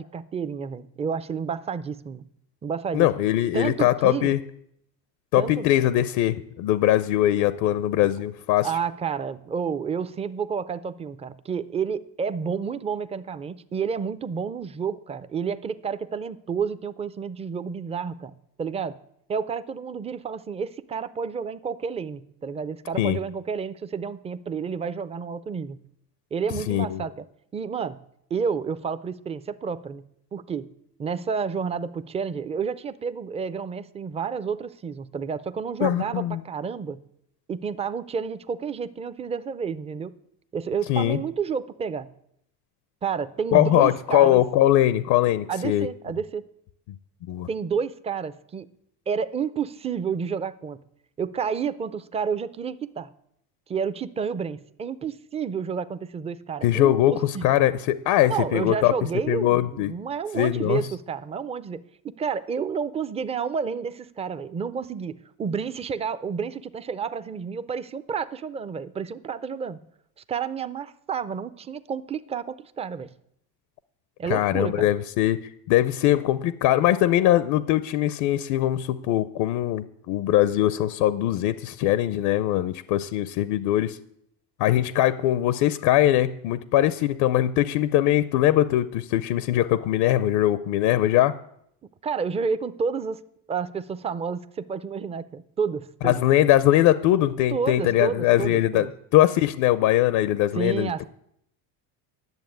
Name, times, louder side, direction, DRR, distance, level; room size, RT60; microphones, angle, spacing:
voice 1, 0.0-2.3 2.6-3.1 3.5-4.4 5.4-5.7 8.6-19.0 19.3-25.8 26.3-27.3 27.5-28.0 28.3-30.0 30.3-30.7 31.0-37.0 37.5-40.1 40.5-42.1 43.0-44.4 45.5-46.5 47.5-48.7 49.1-50.8 51.2-53.1 53.7-57.6 58.3-69.8 70.3-73.1 74.2-74.9 92.0-93.2 93.5-96.2 97.5-98.9 100.6-101.0, right 6 dB, 15° right, 14 dB, 0.4 m, -30 dB
voice 2, 2.9-4.4 5.3-8.7 22.9-23.2 26.7-27.0 35.8-36.4 40.9-41.2 43.5-45.9 47.3-47.5 56.6-58.9 59.3-59.9 60.3-60.8 74.2-84.0 84.6-91.4 96.0-101.0, left 13 dB, 75° left, 15 dB, 0.7 m, -21 dB
10.5 x 7.0 x 9.2 m, 0.73 s
cardioid pair, 140°, 41 cm